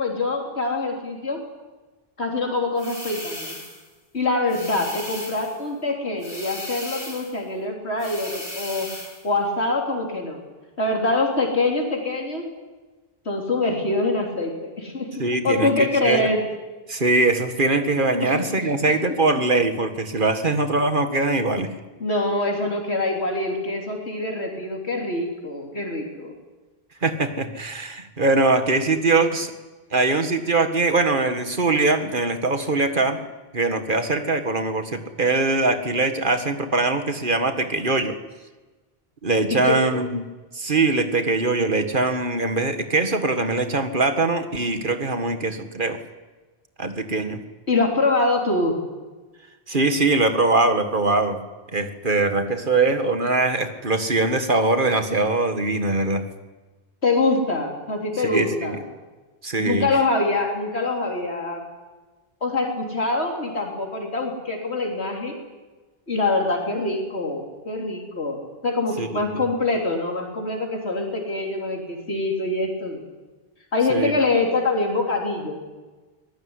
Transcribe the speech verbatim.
Pues yo que hago ejercicio casi no como cosas fritas. Y la verdad, de comprar un tequeño y hacerlo como sea en el air fryer o, o asado, como que no. La verdad, los pequeños, pequeños son sumergidos en aceite. Sí, ¿O tienen tú qué que ser. crees? Sí, esos tienen que bañarse en aceite por ley, porque si lo haces en otro lado no quedan iguales. No, eso no queda igual. Y el queso así derretido, qué rico, qué rico. Bueno, aquí hay sitios, hay un sitio aquí, bueno, en Zulia, en el estado Zulia acá, que nos queda cerca de Colombia, por cierto. Él, aquí le echa- hacen, preparan algo que se llama tequeyoyo. Le Y yo, echan, sí, le tequeyoyo, le echan en vez de queso, pero también le echan plátano y creo que jamón y queso, creo, al tequeño. ¿y lo has probado tú? Sí, sí, lo he probado, lo he probado. Este, de verdad que eso es una explosión de sabor demasiado divina, de verdad. ¿Te gusta? ¿A ti te Sí, sí, gusta? Nunca los sí. había, nunca los había, o sea, escuchado, ni tampoco. Ahorita busqué como la imagen y la verdad, qué rico, qué rico. O sea, como más Sí, completo, ¿no? Más completo que solo el pequeño con el quesito y esto. Hay gente que sí. le echa también bocadillo.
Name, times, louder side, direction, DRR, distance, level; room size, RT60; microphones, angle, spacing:
voice 1, 0.0-1.4 2.2-3.6 4.1-8.9 9.2-10.4 10.8-12.5 13.3-15.1 15.4-16.4 18.2-18.3 22.0-26.3 39.5-39.8 47.7-48.8 57.0-58.8 59.6-61.6 62.4-65.4 66.1-73.0 73.7-75.7, left 2 dB, 90° left, 1 dB, 3.9 m, -24 dB
sound 1, 2.8-3.9 4.5-5.6 6.2-7.4 8.0-9.2, left 1 dB, 50° left, 5.2 m, -36 dB
voice 2, 15.2-16.3 16.9-21.7 27.0-29.5 29.9-33.2 33.5-38.2 39.2-40.2 40.5-46.0 46.8-47.4 49.7-51.4 51.7-56.2 58.2-58.8 59.4-59.9 69.0-69.1 69.3-69.5 73.9-74.1, right 3 dB, 50° right, 8 dB, 2.0 m, -22 dB
24.5 x 19.0 x 9.8 m, 1.2 s
omnidirectional pair, 1.1 m